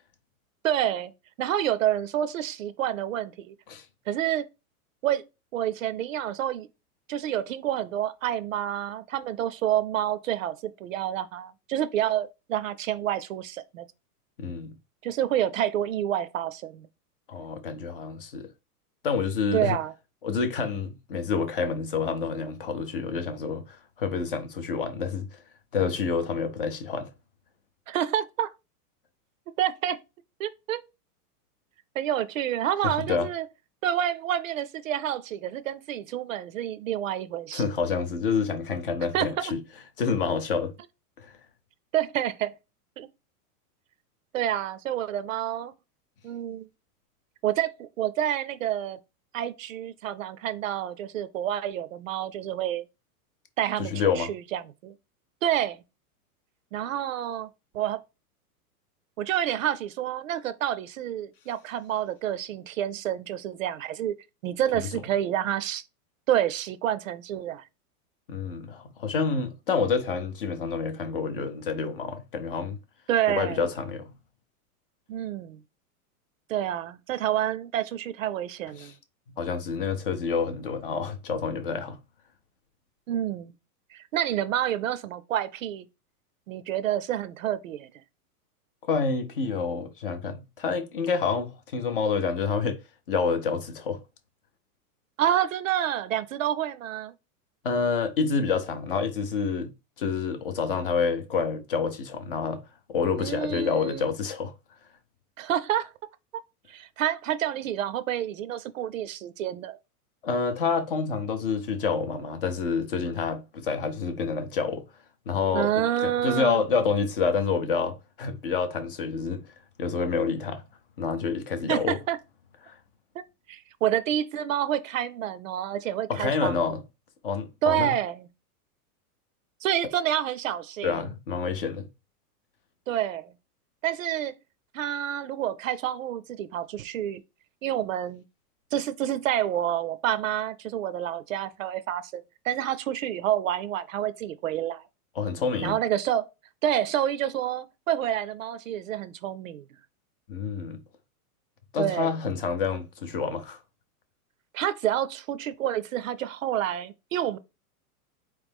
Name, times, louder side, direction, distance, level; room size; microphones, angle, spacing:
voice 1, 0.6-1.1 1.4-3.5 4.1-4.5 5.0-5.2 5.5-6.7 7.1-13.9 15.0-16.9 19.5-19.9 27.9-28.5 29.6-30.0 30.4-30.8 31.9-33.4 33.8-37.6 39.1-39.4 41.9-42.5 43.0-43.1 44.3-45.7 46.2-46.7 47.4-49.0 49.3-52.8 53.6-54.9 55.4-55.8 56.7-57.5 57.7-58.0 59.2-64.1 64.4-65.8 66.3-67.6 73.1-73.6 75.1-75.6 76.5-78.9 83.1-83.5 83.9-85.9 86.5-87.9 95.2-97.1 103.2-104.1 105.4-105.9 106.7-109.8 115.5-116.6 121.7-122.2 123.5-126.5 127.6-128.3 129.6-131.0 132.9-133.3 133.8-134.3 134.7-137.2 137.6-138.3 138.7-144.8 145.6-146.3 146.6-149.6 151.8-152.1 154.5-157.4, right 11 dB, 60° right, 0.5 m, -28 dB
voice 2, 14.4-14.7 17.3-18.5 19.0-19.8 20.2-25.4 25.7-27.1 32.8-33.3 37.5-39.6 40.0-40.7 41.2-41.3 53.8-54.3 64.7-65.0 68.3-72.8 73.4-74.1 78.8-78.9 79.4-82.0 88.8-92.8 93.1-94.0 97.6-99.7 100.0-102.6 102.9-104.5 110.2-114.8 115.3-119.4 119.8-120.6 121.0-122.0 122.6-122.8 126.1-126.8 127.2-127.9 130.8-131.9 145.2-145.8 150.3-150.8 151.7-153.6, left 5 dB, 40° left, 0.5 m, -28 dB
4.3 x 3.2 x 3.5 m
supercardioid pair, 175°, 46 cm